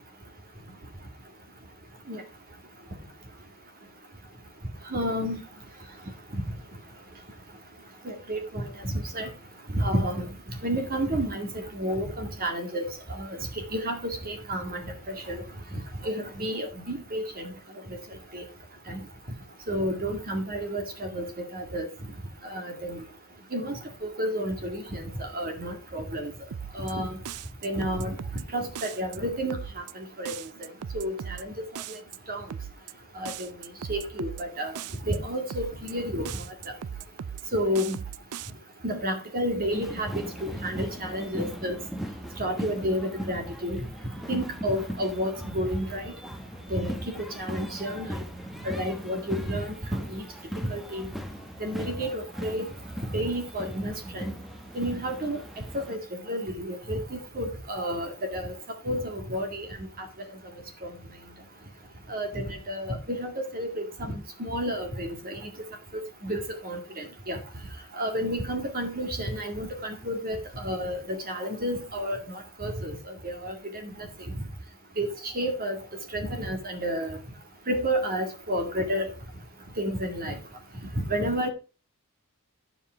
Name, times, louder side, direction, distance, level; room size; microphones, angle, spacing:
voice 1, 4.9-5.4 6.3-6.4 8.0-9.3 9.7-10.3 10.6-15.4 15.7-17.5 17.9-18.0 18.3-18.4 18.9-19.0 19.7-21.3 21.5-21.9 22.4-23.0 23.5-26.3 26.7-27.2 27.6-29.6 29.9-30.4 30.9-31.5 31.9-32.0 32.3-32.4 33.2-33.5 33.9-34.8 35.0-36.4 37.5-38.0 38.8-41.8 42.4-43.8 44.3-46.1 46.7-48.2 48.6-50.2 50.7-51.1 51.6-52.7 53.0-54.3 54.7-55.4 55.7-56.0 56.3-58.5 58.8-59.7 60.8-60.9 62.1-65.5 66.2-67.4 68.0-74.4 75.0-75.8 76.1-77.2 77.7-79.1 79.8-80.4 81.0-81.5, equal, 40° right, 2.0 m, -31 dB
sound 1, 26.5-26.9 27.3-28.4 28.8-29.2 29.5-29.9 30.3-31.4 31.7-32.2 32.5-32.9 33.3-34.4 34.8-35.2 35.5-35.9 36.2-37.4 37.7-38.5, right 8 dB, 85° right, 0.4 m, -38 dB
sound 2, 39.7-56.0, equal, ahead, 0.9 m, -39 dB
8.9 x 7.6 x 4.4 m
head